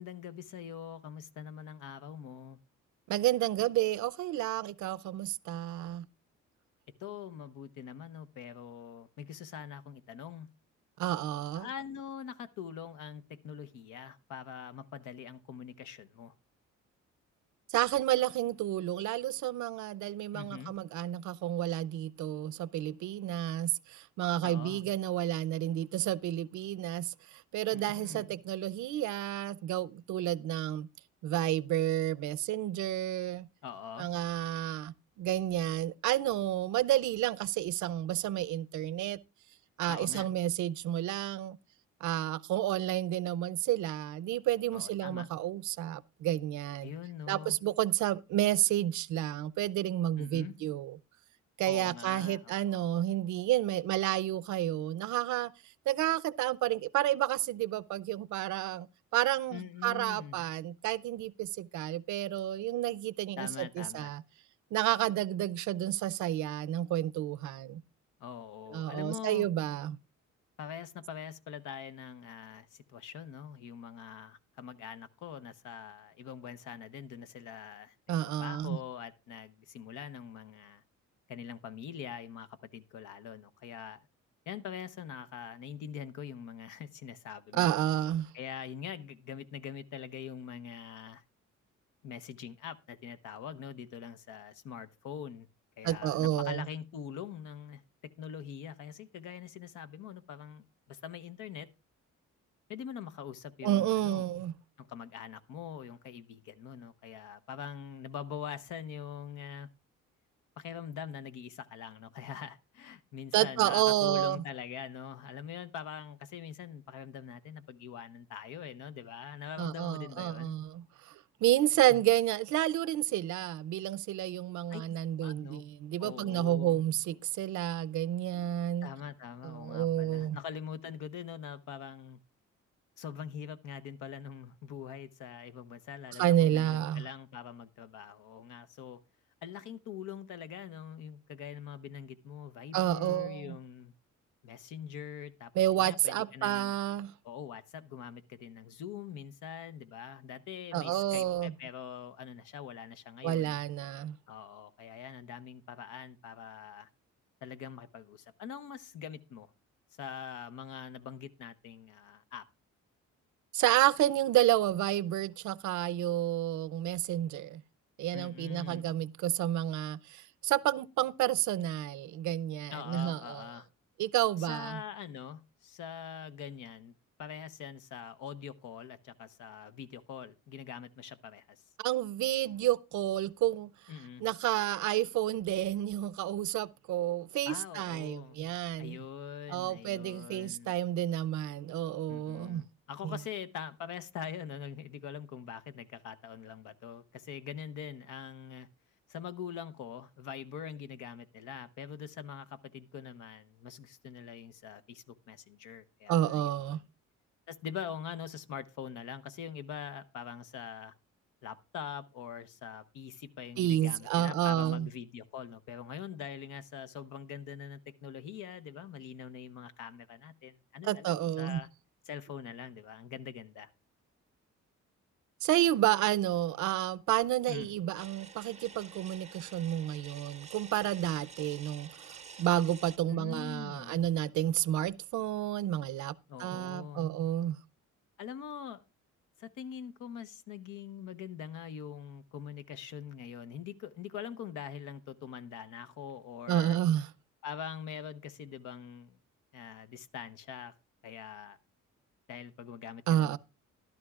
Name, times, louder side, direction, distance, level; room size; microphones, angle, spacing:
voice 1, 0.0-2.6 7.0-10.5 11.5-16.3 20.3-20.7 24.4-24.8 27.7-28.3 33.6-34.1 39.9-40.3 44.7-45.3 46.8-47.6 50.2-50.5 51.7-52.9 59.5-60.4 63.4-64.1 68.2-69.5 70.6-77.9 78.2-80.8 81.3-84.1 84.5-87.7 88.3-91.2 92.0-95.5 95.8-97.8 98.2-101.7 102.7-104.2 104.8-109.7 110.6-120.6 124.7-124.8 125.1-125.6 126.0-126.8 128.8-132.2 133.0-139.0 139.4-143.9 144.4-145.5 145.8-146.7 147.2-153.6 154.3-156.9 157.4-159.5 160.0-162.5 168.1-168.8 172.7-173.7 174.4-176.9 177.2-181.6 183.9-184.2 187.5-188.4 188.8-190.7 192.1-198.7 199.1-206.8 207.5-210.9 211.4-221.7 222.1-223.7 227.5-227.7 233.1-234.0 236.3-237.1 238.2-238.8 239.4-246.8 247.4-249.2 249.5-250.7 251.0-251.6 252.3-253.4, left 8 dB, 80° left, 0.8 m, -44 dB
voice 2, 3.1-6.1 11.0-11.7 17.7-30.9 31.2-33.5 34.0-39.2 39.8-41.6 42.0-46.9 47.3-51.0 51.6-55.5 55.9-58.9 59.1-64.2 64.7-67.8 68.7-70.0 78.1-78.8 87.5-88.3 95.8-96.6 103.6-104.5 113.3-114.4 119.6-121.1 121.4-128.9 129.4-130.4 136.2-137.1 142.7-143.6 145.6-147.1 150.7-151.5 153.2-154.2 163.5-167.6 168.0-173.4 174.0-174.8 181.8-183.7 184.2-189.0 189.5-192.6 193.0-193.2 206.1-206.8 213.6-214.9 220.8-221.6 225.4-237.6 246.5-247.1 253.1-253.4, right 13 dB, 75° right, 0.5 m, -30 dB
sound 1, 228.0-233.0, right 6 dB, 25° right, 0.5 m, -50 dB
14.0 x 12.0 x 2.4 m
cardioid pair, 90°, 30 cm